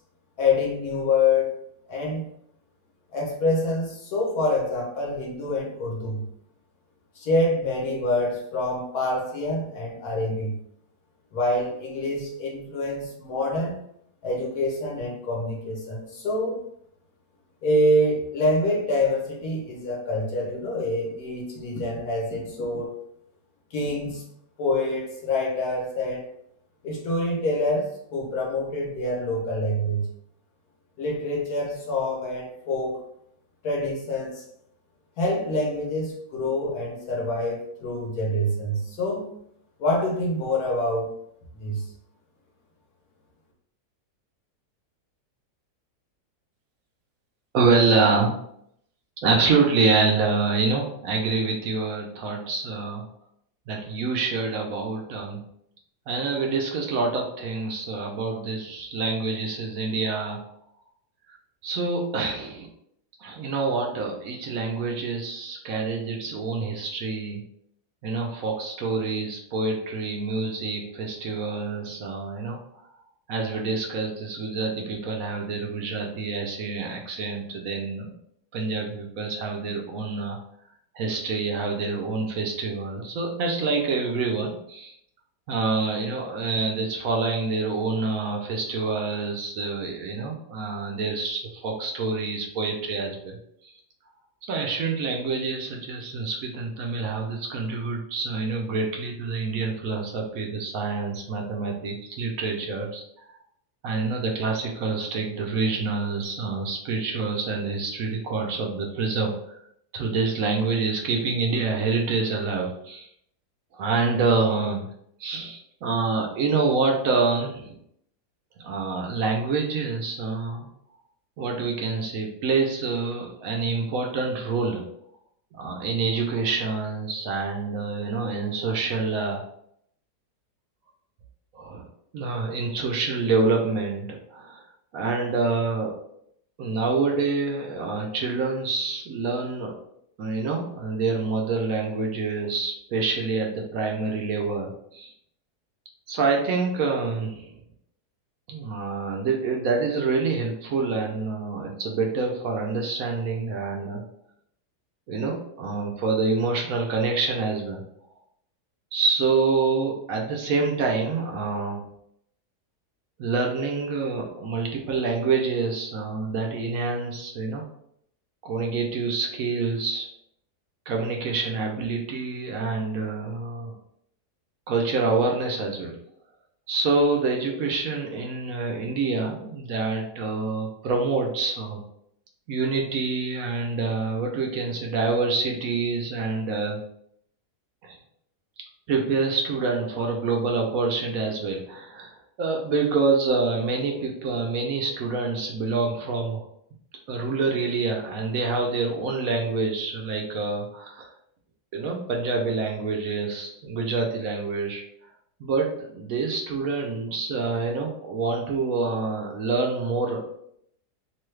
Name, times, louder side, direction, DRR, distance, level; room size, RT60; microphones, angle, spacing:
voice 1, 0.4-1.6 1.9-2.3 3.1-6.2 7.2-10.6 11.3-13.8 14.2-16.6 17.6-22.9 23.7-24.2 24.6-26.3 26.8-30.1 31.0-33.0 33.6-34.4 35.2-39.3 39.8-41.1 41.5-41.8, left 1 dB, 70° left, -1 dB, 1.2 m, -26 dB
voice 2, 47.5-48.4 49.2-53.0 53.7-55.4 56.1-60.4 61.6-62.7 63.2-67.4 68.0-72.6 73.3-78.1 78.5-80.4 80.9-84.9 85.5-93.4 93.6-93.7 94.5-103.0 103.8-109.6 109.9-113.1 113.7-114.9 115.2-117.8 118.6-120.7 121.4-124.9 125.5-129.4 131.5-131.9 132.1-134.6 134.9-135.9 136.6-139.7 140.2-145.1 146.1-147.5 148.5-154.0 155.1-157.8 158.9-161.8 163.2-167.6 168.4-170.1 170.9-173.7 174.7-175.9 176.7-181.8 182.5-186.8 187.8-188.0 188.9-196.4 197.1-201.1 201.7-204.8 205.4-210.3, right 4 dB, 70° right, 0 dB, 0.9 m, -26 dB
3.1 x 2.2 x 3.1 m, 0.71 s
omnidirectional pair, 1.7 m